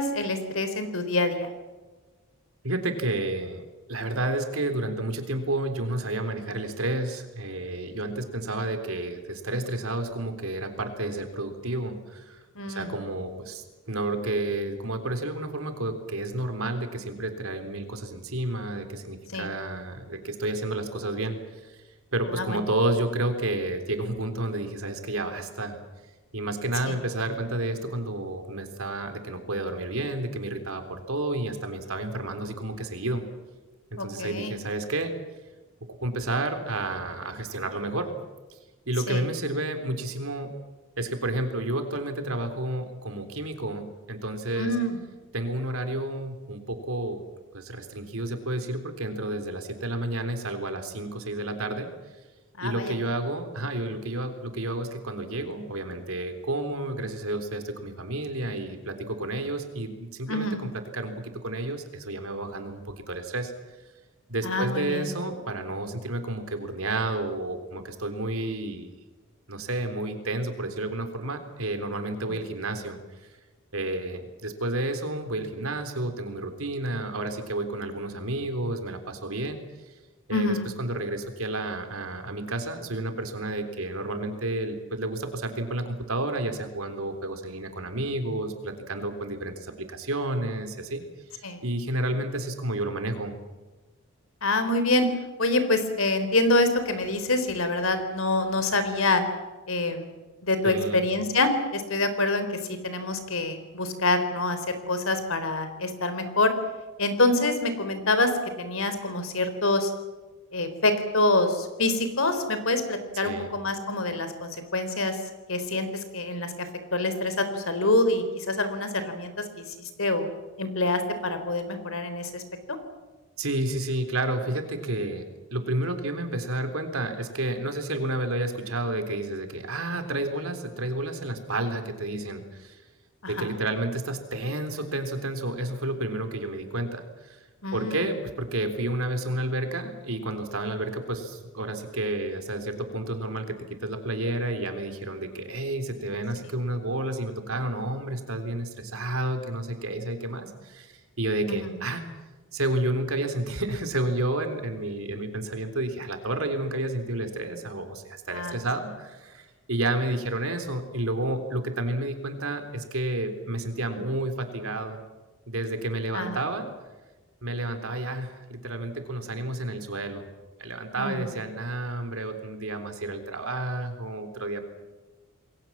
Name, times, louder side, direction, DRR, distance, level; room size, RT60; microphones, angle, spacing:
voice 1, 0.0-1.5 12.6-12.9 19.3-19.5 22.4-22.6 26.9-27.0 34.0-34.5 39.1-39.2 44.6-45.0 52.6-53.0 60.3-60.7 64.4-65.1 72.3-72.4 80.3-80.7 91.4-91.6 94.4-95.1 95.4-99.2 99.7-100.1 100.4-106.5 107.0-108.3 108.6-109.9 110.5-115.2 115.5-120.3 120.6-122.4 122.7-122.8 133.2-133.5 137.6-138.0 151.5-151.8 158.3-158.6 166.1-166.4 171.0-171.3, left 2 dB, 70° left, 10 dB, 3.9 m, -26 dB
voice 2, 2.6-12.4 12.7-21.8 22.1-25.8 26.3-33.3 33.9-35.1 36.0-38.2 38.9-40.5 41.0-44.7 45.3-47.2 47.5-51.9 52.6-60.5 60.9-63.5 64.3-68.9 69.5-73.3 73.7-79.6 80.3-91.0 91.3-93.3 100.6-101.0 113.2-113.5 123.4-125.2 125.5-132.8 133.3-137.4 137.7-152.0 152.5-165.0 165.5-166.7 167.4-170.3 170.6-174.6, right 1 dB, 85° right, 7 dB, 3.7 m, -30 dB
28.0 x 21.5 x 7.4 m, 1.2 s
head